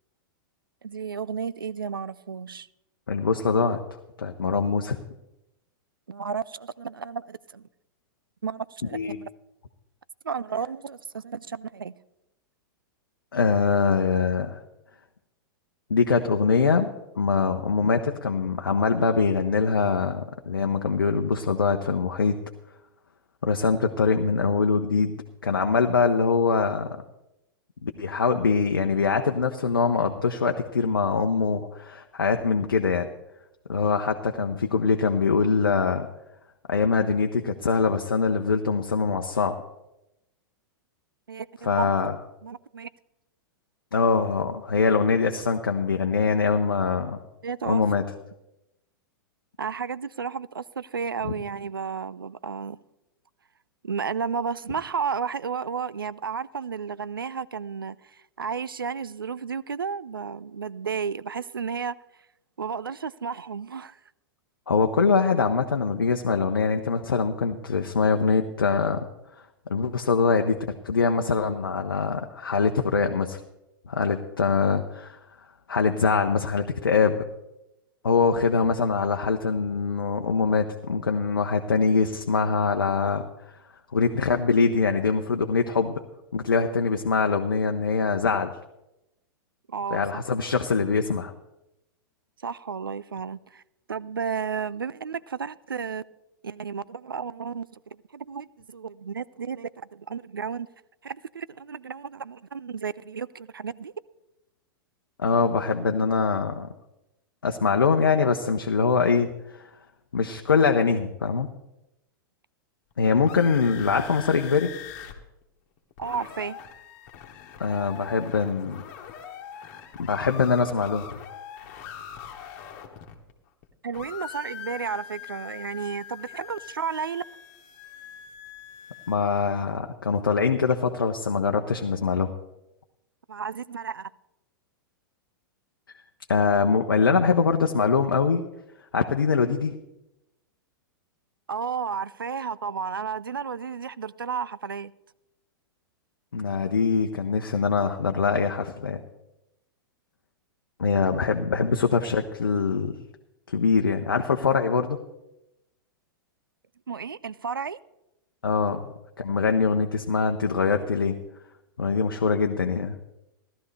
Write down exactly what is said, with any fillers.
دي اغنية ايه دي؟ معرفوش. البوصلة ضاعت بتاعت مروان موسى. معرفش اصلا، انا بقيت معرفش يعني. اسمع مروان موسى بس ما سمعتش عنه حاجة. آه دي كانت أغنية ما أمه ماتت، كان عمال بقى بيغني لها اللي هي لما كان بيقول البوصلة ضاعت في المحيط ورسمت الطريق من أول وجديد. كان عمال بقى اللي هو بيحاول بي يعني بيعاتب نفسه إن هو ما قضاش وقت كتير مع أمه، حاجات من كده يعني. اللي هو حتى كان في كوبليه كان بيقول آه، أيامها دنيتي كانت سهلة بس أنا اللي فضلت مصمم على الصعب. هي ف كانت مامته مامته ماتت. اه هي الأغنية دي أساسا كان بيغنيها يعني أول ما هي أمه توفت. ماتت. الحاجات دي بصراحة بتأثر فيا قوي، يعني ب- ببقى م- لما بسمعها واحد- و... و... يعني ابقى عارفة ان اللي غناها كان عايش يعني الظروف دي وكده، ب... بتضايق، بحس ان هي ما بقدرش اسمعهم. هو كل واحد عامة لما بيجي يسمع الأغنية، يعني أنت مثلا ممكن تسمعي أغنية آه، البوصلة ضايع دي تاخديها مثلا على حالة فراق مثلا، حالة آه، حالة زعل مثلا، حالة اكتئاب. هو واخدها مثلا على حالة إن أمه ماتت. ممكن واحد تاني يجي يسمعها على أغنية نخبي ليه، دي يعني دي المفروض أغنية حب، ممكن تلاقي واحد تاني بيسمعها على أغنية إن هي زعل. اه على صح. حسب الشخص اللي بيسمع. صح والله فعلا. طب آه، بما انك فتحت آه، يعني موضوع بقى مروان موسى كده، بحب ويجز والناس دي اللي بتاعت الاندر جراوند. بحب فكرة الاندر جراوند عامة زي كاريوكي والحاجات دي. اه بحب إن أنا أسمع لهم يعني، بس مش اللي هو إيه، مش كل أغانيهم فاهمة. هي ممكن، عارفة مسار إجباري؟ اه عارفاه. أه بحب إن بحب إن أنا أسمع له. حلوين مسار اجباري على فكرة يعني. طب بتحب مشروع ليلى؟ ما كانوا طالعين كده فترة بس ما جربتش إن أسمع له. مع عزيز مرقة. أه م- اللي أنا بحب برضه أسمع لهم قوي، عارفة دينا الوديدي؟ اه عارفاها طبعا، انا دينا الوديدي دي حضرت لها حفلات. آه، دي كان نفسي إن أنا أحضر لها أي حفلة يعني. هي بحب بحب صوتها بشكل كبير يعني. عارفة الفرعي برضه؟ اسمه ايه الفرعي؟ اه كان مغني أغنية اسمها أنت اتغيرتي ليه. الأغنية دي مشهورة جدا يعني.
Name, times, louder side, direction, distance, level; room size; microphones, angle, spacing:
voice 1, 0.8-2.7 6.1-7.6 8.4-9.3 10.2-11.9 41.3-42.1 42.4-42.9 47.4-47.8 49.6-52.8 53.8-61.9 62.6-64.0 89.7-90.2 92.4-93.6 93.9-96.0 96.4-100.7 101.0-103.9 116.0-116.6 123.8-127.2 133.3-134.1 141.5-144.9 156.9-157.8, right 6 dB, 75° right, 0.4 m, -32 dB
voice 2, 3.1-3.8 4.2-5.0 8.9-9.2 13.3-14.6 15.9-22.4 23.4-25.2 25.4-27.0 27.8-33.1 33.7-36.1 36.7-39.6 41.6-42.1 43.9-47.2 47.7-48.0 51.2-51.3 64.7-69.0 69.7-70.6 70.8-73.4 73.9-75.2 75.7-77.2 78.0-83.3 83.9-86.0 86.3-88.5 89.9-91.3 105.2-106.7 107.4-109.7 110.1-111.5 113.0-114.7 117.6-118.8 120.0-121.1 129.1-132.3 135.9-136.0 136.3-138.4 138.9-139.7 146.3-149.0 150.8-153.0 153.5-155.0 158.4-161.2 161.8-162.9, left 5 dB, 75° left, 0.8 m, -23 dB
sound 1, 112.9-115.1 115.4-115.5 115.8-123.6 123.9-129.2, left 9 dB, 40° left, 1.5 m, -42 dB
17.0 x 12.5 x 3.3 m
figure-of-eight pair, 100°, 12 cm